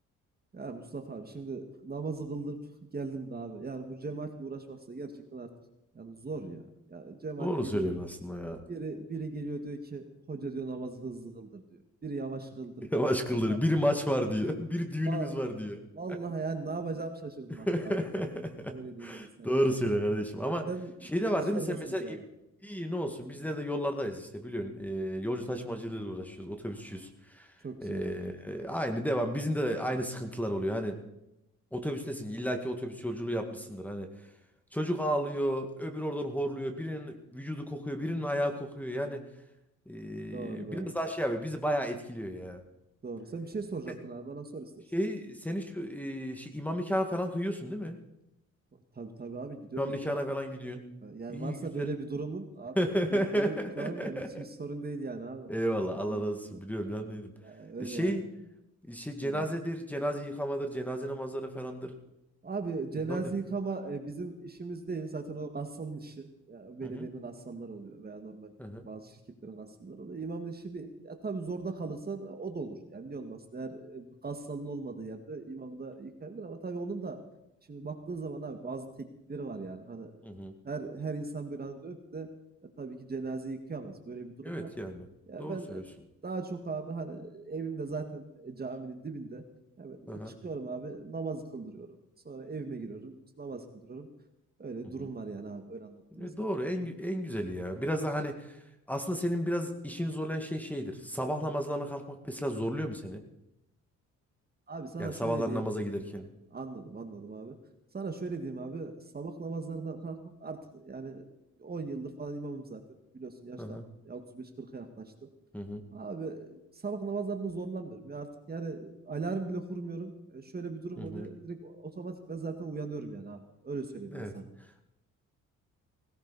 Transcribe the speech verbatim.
Ya Mustafa abi, şimdi namazı kıldık geldim de abi. Yani bu cemaatle uğraşmaksa gerçekten artık yani zor ya. Yani cemaate Doğru söylüyorsun gidiyorsun. aslında ya. Biri, biri geliyor diyor ki hoca diyor namazı hızlı kıldır diyor. Biri yavaş kıldır diyor. Yavaş kıldır. Bir maç var diyor. Bir düğünümüz Va- var diyor. Vallahi yani ne yapacağımı şaşırdım artık abi ya. Öyle diyeyim sana. Doğru söylüyor kardeşim. Ama Sen şey de var değil mi? işler Sen nasıl mesela gidiyor abi? iyi, iyi ne olsun. Bizler de yollardayız işte biliyorsun. Ee, yolcu taşımacılığıyla uğraşıyoruz. Otobüsçüyüz. Çok güzel. Ee, aynı devam. Bizim de aynı sıkıntılar oluyor. Hani otobüstesin. illaki otobüs yolculuğu yapmışsındır. Hani çocuk ağlıyor. Öbür oradan horluyor. Birinin vücudu kokuyor. Birinin ayağı kokuyor. Yani Doğru ee, biraz doğru. daha şey abi. Bizi bayağı etkiliyor ya. Doğru. Sen bir şey soracaktın abi, bana sor istersen. Şey, seni şu e, şey, imam nikahı falan kıyıyorsun değil mi? Tabii tabii abi, gidiyorum İmam ya. nikahına falan gidiyorsun. Yani İyi varsa böyle güzel. bir durumun abi, kıyarım, kıyarım yani, hiç, hiç sorun değil yani abi. Eyvallah Allah razı olsun biliyorum ya dedim. Yani E, öyle yani. Şey, şey cenazedir, cenaze yıkamadır, cenaze namazları falandır. Abi Bunlar cenaze ne? yıkama e, bizim işimiz değil, zaten o gassalın işi. Yani Hı hı. belediyenin gassalları oluyor veya normal Hı hı. bazı şirketlerin gassalları oluyor. İmamın işi bir, ya tabii zorda kalırsan o da olur. Yani niye olmasın? Eğer e, gassalın olmadığı yerde imam da yıkayabilir, ama tabii onun da şimdi baktığın zaman abi bazı teknikleri var yani. Hani Hı hı. her her insan böyle hani dönüp de e, tabii ki cenaze yıkayamaz. Böyle bir durum var. Evet yani. Ya Doğru ben e, söylüyorsun. daha çok abi hani evimde zaten e, caminin dibinde Hı evet, hı. çıkıyorum abi, namazı kıldırıyorum. Sonra evime giriyorum, namaz kıldırıyorum. Hı Öyle hı. durum var yani abi, öyle anlatayım E, sana. doğru en, gü- en güzeli ya. Biraz da hani aslında senin biraz işini zorlayan şey şeydir. Sabah namazlarına kalkmak mesela zorluyor mu seni? Abi sana Yani şöyle sabahlar namaza diyeyim. giderken. Anladım anladım abi. Sana şöyle diyeyim abi. Sabah namazlarından kalkıp artık yani on yıldır falan imamım zaten. Biliyorsun Hı hı. yaşlandım. Ya otuz beş kırka yaklaştı. Hı hı. Abi sabah namazlarında zorlanmıyorum. Ya artık yani alarm bile kurmuyorum. E, Şöyle bir Hı durum oluyor. hı. Direkt otomatik ben zaten uyanıyorum yani abi. Öyle söyleyeyim ben Evet. sana.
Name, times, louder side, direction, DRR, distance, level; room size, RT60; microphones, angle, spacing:
voice 1, 0.5-5.5 5.9-7.9 8.7-13.1 13.4-13.6 15.1-15.4 15.9-18.0 18.7-19.5 20.7-22.2 27.6-28.1 40.3-41.0 43.0-44.8 48.7-50.3 51.0-55.5 56.1-56.6 57.4-58.2 59.2-59.5 62.4-77.2 77.7-80.1 80.6-82.3 82.8-84.7 85.3-85.8 86.2-89.4 89.8-91.9 92.2-94.1 94.6-96.5 104.7-105.7 106.5-107.6 107.9-111.3 111.6-112.8 113.1-113.8 114.0-115.1 115.9-124.5, right 3 dB, 30° right, 6 dB, 1.9 m, -39 dB
voice 2, 7.4-8.6 12.9-15.8 17.5-20.7 21.1-22.2 22.6-27.5 27.8-31.0 31.7-34.1 34.7-39.2 39.9-42.6 44.9-48.0 49.8-50.9 51.3-51.9 52.8-54.5 55.5-57.3 57.8-58.3 58.9-62.0 63.1-63.2 66.8-67.1 68.6-68.9 80.2-80.5 84.4-85.1 85.4-85.8 90.1-90.3 95.0-95.1 96.2-98.6 98.9-103.2 105.0-106.3 113.6-113.8 115.5-115.8 121.0-121.3 124.1-124.3, equal, 5° left, 5 dB, 1.9 m, -32 dB
17.5 x 16.5 x 4.2 m, 0.88 s
cardioid pair, 90°, 30 cm